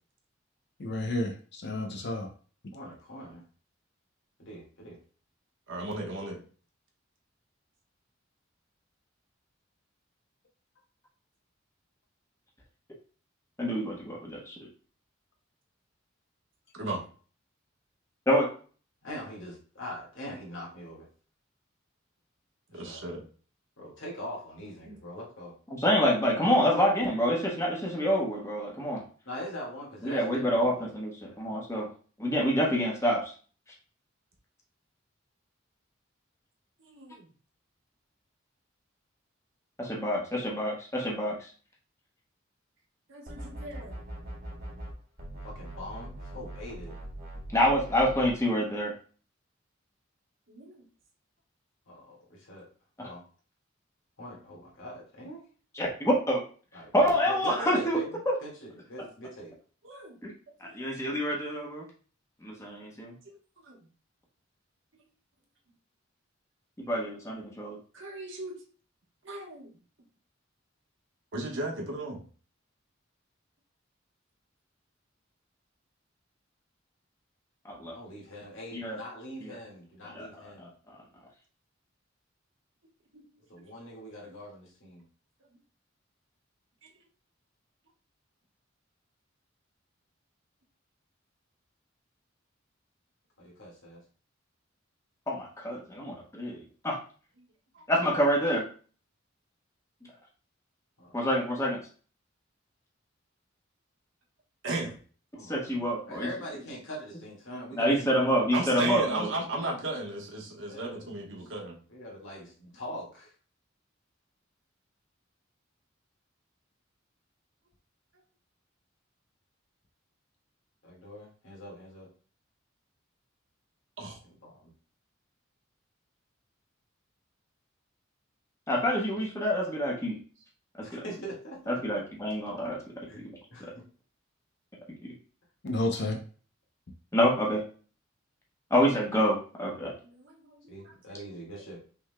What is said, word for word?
You right here. Stand at the top. Oh, in the corner. I did. I did. All right, I'm gonna hit. I'm gonna hit. I knew he was going to go up with that shit. Come on. No. Damn, he just. Ah, damn, he knocked me over. Good shit. Bro, take off on these niggas, bro. Let's go. I'm saying, like, like, come on, let's lock in, bro. This shit's not. This shit should be over with, bro. Like, come on. Nah, it's that one possession. We got way better offense than this shit. Come on, let's go. We get. We definitely getting stops. That's your box. That's your box. That's your box. Fucking bomb. So baited. Nah, I was I was playing two right there. Oh, reset. Oh. Oh my god, dang. Check. What the? Hold on, L one. Good shit. Good, good take. You ain't see Illy right there, though, bro? I'm sorry, you ain't see him. He probably got under control. Curry shoots. Where's your jacket? Put it on. I'll Don't leave him. Hey, yeah. do not leave yeah. him. Do not yeah, leave him. Uh, uh, uh. It's the one nigga we got to guard on this team. Oh, your cut says. Oh, my cousin. I'm on a big. Huh. That's my cut right there. One second, one second. Damn. Set you up. Bro, everybody can't cut at the same time. We nah, he set him up. He I'm set saying, him up. I'm, I'm, I'm not cutting. It's, it's, it's yeah. never too many people cutting. We gotta, like, talk. Back door. Hands up, hands up. Oh. Now, if I if you reach for that, that's good I Q. That's good I Q. That's good I Q. I ain't gonna lie, that's good I Q. Good I Q. No time. No? Okay. Oh, he said go. Okay. See? That easy. Good shit.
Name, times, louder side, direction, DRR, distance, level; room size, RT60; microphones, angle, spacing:
voice 1, 0.8-2.3 135.6-136.2, left 1 dB, 60° left, 4 dB, 0.6 m, -31 dB
voice 2, 2.7-3.5 4.4-5.0 19.0-21.1 22.7-23.0 23.8-25.5 29.3-30.9 31.2-31.4 45.4-47.0 51.9-52.7 53.0-53.2 54.2-55.4 56.7-59.5 77.9-80.7 83.5-85.0 93.4-94.0 101.0-101.2 105.3-108.9 110.6-111.1 111.9-113.3 120.8-122.1 124.4-124.7 130.8-132.0 133.1-133.2 133.5-133.8 140.7-141.8, equal, 80° left, -3 dB, 2.0 m, -43 dB
voice 3, 5.7-6.4 16.7-17.0 22.7-23.2 24.8-25.0 36.8-37.3 43.1-44.0 50.5-50.8 59.8-60.2 60.6-60.8 63.2-63.4 63.6-63.8 67.9-68.6 69.2-69.7 71.3-72.2 83.1-83.2 84.2-84.3 86.8-86.9 97.7-97.8 104.6-105.0 108.5-111.8 124.0-124.2 140.0-140.9, right 2 dB, 70° right, 0 dB, 1.2 m, -36 dB
voice 4, 13.6-14.6 18.3-18.5 25.7-29.0 30.0-31.9 32.2-33.3 39.8-41.4 47.5-48.9 53.0-53.1 55.8-56.4 56.9-58.0 58.3-58.4 60.2-60.3 60.6-61.9 62.4-63.1 66.9-67.8 77.6-77.9 78.7-79.0 79.4-79.5 80.1-81.0 95.3-97.0 97.9-98.6 101.1-101.8 105.5-106.3 107.7-109.3 128.7-130.2 130.8-131.0 131.7-132.8 133.2-133.7 135.0-135.1 137.1-137.6 138.7-139.9, equal, 15° left, -2 dB, 1.2 m, -27 dB
sound 1, 43.3-44.9 45.2-48.3, right 1 dB, 50° right, 1.6 m, -41 dB
5.7 x 3.7 x 2.2 m, 0.40 s
head